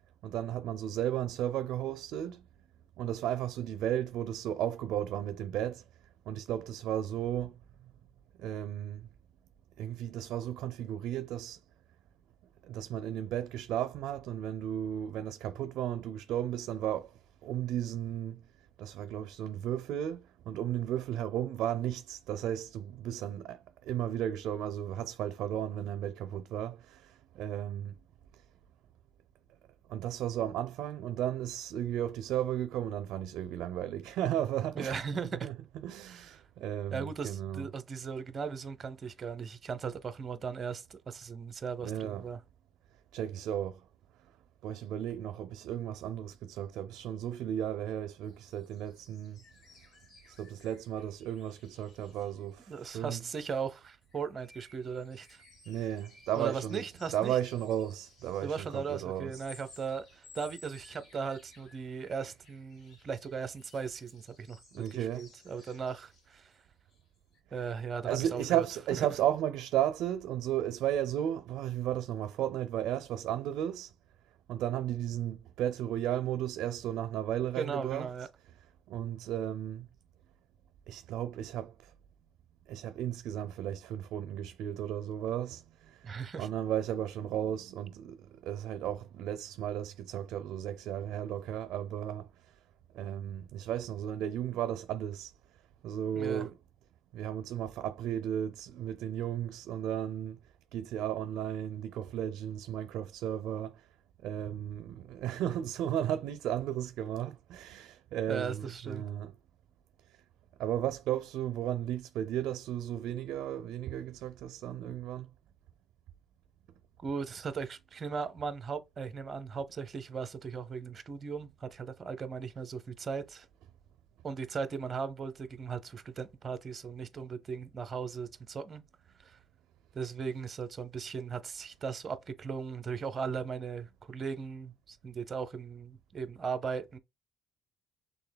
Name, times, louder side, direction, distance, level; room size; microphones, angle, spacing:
voice 1, 0.2-2.4 3.0-5.8 6.3-7.6 8.4-9.1 9.8-11.6 12.6-17.1 17.4-18.4 18.8-27.9 29.9-35.0 35.3-35.6 35.8-37.7 41.8-42.3 43.1-43.8 44.6-49.4 50.3-53.2 55.7-56.9 57.1-59.4 64.7-65.3 68.0-73.9 74.5-78.1 78.9-79.9 80.9-81.7 82.7-86.0 86.4-92.3 92.9-95.3 95.8-96.6 97.1-100.4 100.7-103.7 104.2-109.3 110.6-115.3, right 11 dB, 75° right, 0.5 m, -34 dB
voice 2, 34.7-35.5 36.1-36.3 36.9-42.4 52.7-55.4 56.3-57.4 58.4-60.1 60.3-64.6 64.9-66.5 67.5-68.7 68.9-69.0 77.6-78.3 86.0-86.5 96.1-96.5 108.3-109.1 117.0-123.5 124.2-128.8 129.2-129.4 129.9-137.0, right 6 dB, 40° right, 0.7 m, -38 dB
sound 1, 48.2-53.7 54.0-66.6 66.9-67.1 67.3-67.4, left 3 dB, 55° left, 2.4 m, -59 dB
5.9 x 3.5 x 2.2 m
cardioid pair, 100°, 0 cm